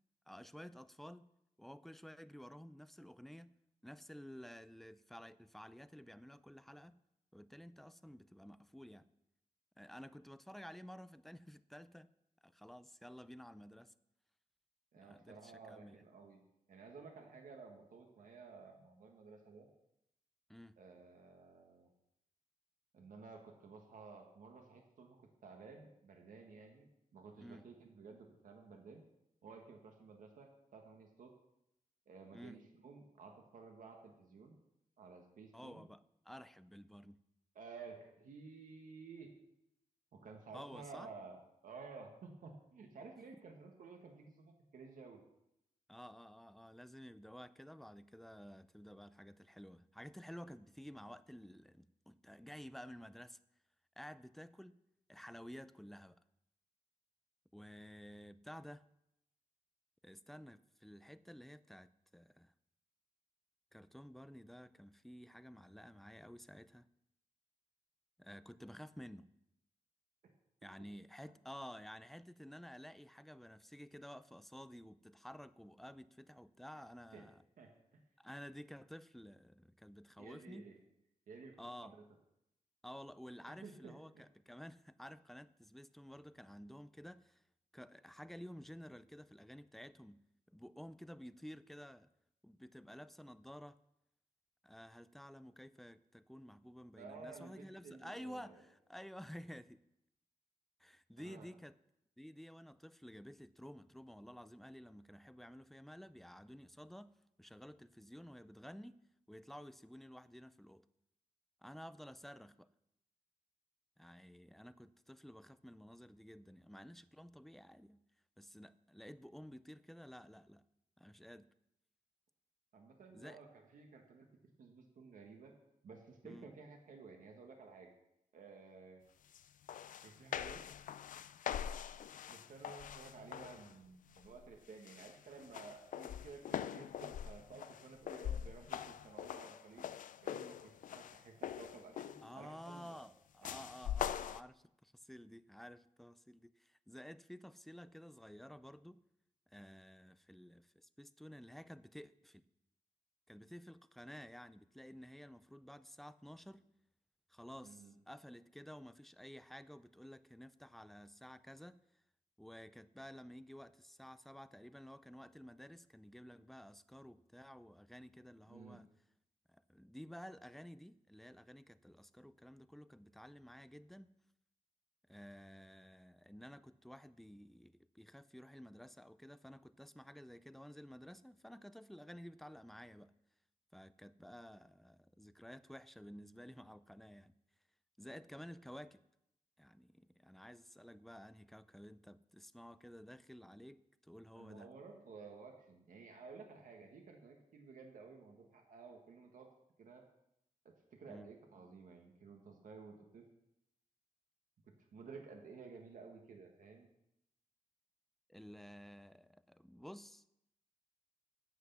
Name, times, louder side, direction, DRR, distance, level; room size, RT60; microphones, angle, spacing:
voice 1, 0.3-1.3 1.6-3.5 3.8-7.0 7.3-9.1 9.8-12.1 12.4-13.9 15.0-16.0 20.5-20.8 27.4-27.6 32.3-32.6 35.5-37.2 40.5-41.1 45.9-53.4 54.0-54.8 55.1-56.2 57.5-58.8 60.0-62.5 63.7-66.9 68.2-69.3 70.6-77.4 78.2-80.7 81.6-82.0 82.8-87.4 87.7-90.2 90.5-92.1 92.4-93.8 94.6-99.8 100.8-101.7 102.2-107.1 107.4-109.0 109.3-110.9 111.6-112.7 114.0-118.0 118.4-120.6 121.0-121.5 123.1-123.4 126.2-126.5 142.2-149.0 149.5-152.4 153.3-156.6 157.3-161.8 162.4-168.9 169.5-174.1 175.1-183.1 183.7-187.3 188.0-189.0 189.6-194.7 201.1-201.3 208.3-210.2, equal, ahead, 14 dB, 0.4 m, -53 dB
voice 2, 14.9-16.4 16.7-19.7 20.8-21.9 22.9-29.0 29.4-31.3 32.1-34.6 35.0-35.9 37.5-39.3 40.1-41.4 41.6-45.2 77.1-77.2 77.6-78.0 80.2-80.8 81.3-82.0 83.4-84.0 97.0-98.6 101.2-101.5 122.7-123.5 123.7-125.5 125.8-127.9 128.3-129.0 130.0-130.6 132.3-139.9 140.2-143.0 143.4-143.5 157.6-157.9 168.5-168.8 194.4-199.5 199.8-200.0 200.9-203.2 204.9-206.9, right 4 dB, 80° right, 2 dB, 1.6 m, -54 dB
sound 1, 129.3-129.4 129.7-133.7 134.2-134.5 134.9-142.3 143.4-144.4, left 9 dB, 75° left, 0.4 m, -43 dB
9.7 x 8.1 x 6.9 m, 0.81 s
wide cardioid pair, 120°, 14 cm